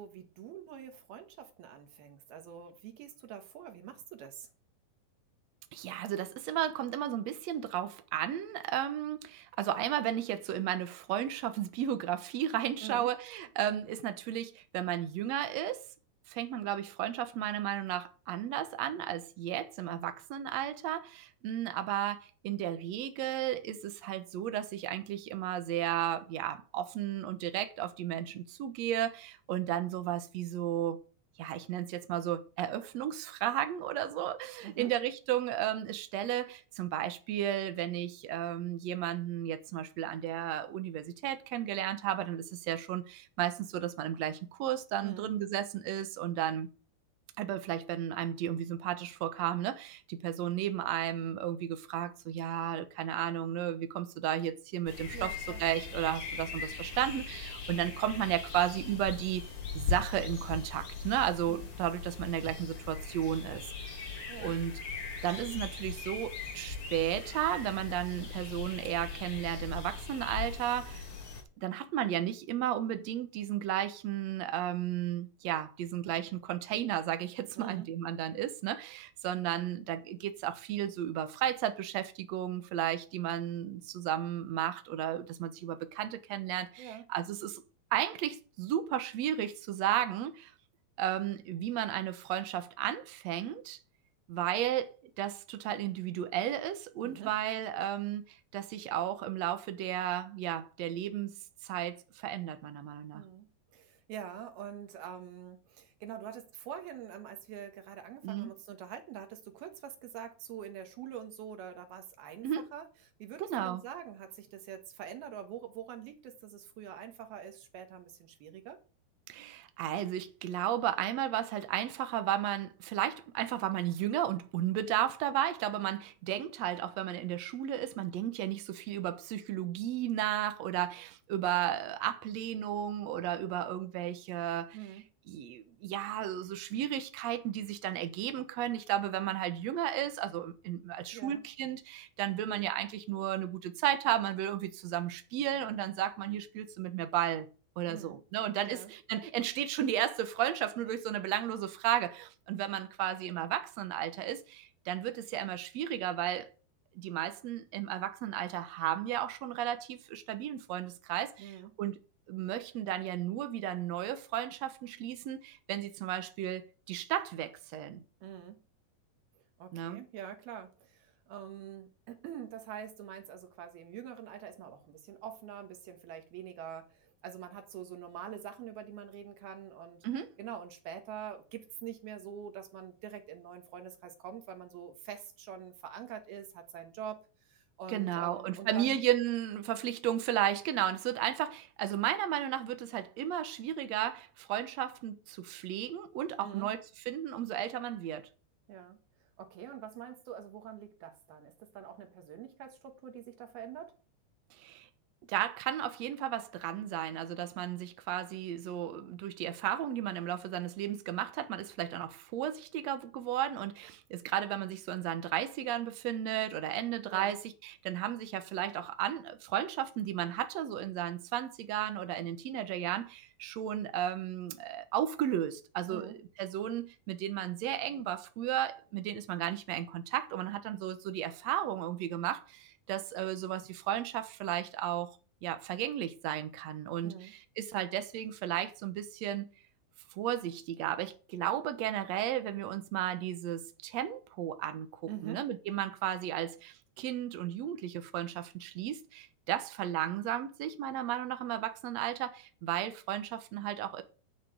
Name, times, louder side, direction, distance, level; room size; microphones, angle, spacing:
voice 1, 0.0-4.5 12.8-13.1 34.6-34.9 45.0-45.3 55.1-55.6 61.5-61.7 64.3-64.5 77.6-77.9 86.8-87.0 97.0-97.3 103.1-103.5 103.7-112.9 113.2-118.8 134.7-135.0 141.1-141.4 147.9-148.2 148.6-148.9 161.4-161.7 168.2-168.6 169.6-180.0 180.4-189.0 196.4-196.7 198.7-199.0 199.4-203.9 217.1-217.4 225.9-226.2 237.0-237.3 245.1-245.4, right 10 dB, 70° right, 3.3 m, -45 dB
voice 2, 5.7-15.8 16.3-31.0 31.4-46.7 47.4-59.4 59.7-64.7 65.2-71.1 71.6-87.6 87.9-90.5 91.0-93.8 94.3-101.3 101.6-103.2 108.2-108.5 112.4-112.6 113.4-113.8 119.3-134.8 135.3-147.5 147.8-156.5 156.9-162.0 162.3-168.0 169.7-170.0 180.0-180.3 187.9-198.3 204.6-204.9 205.3-226.1 226.4-239.4 240.2-254.0, right 12 dB, 90° right, 1.5 m, -34 dB
sound 1, 54.9-71.4, left 5 dB, 40° left, 2.5 m, -40 dB
11.0 x 6.6 x 7.9 m
omnidirectional pair, 4.8 m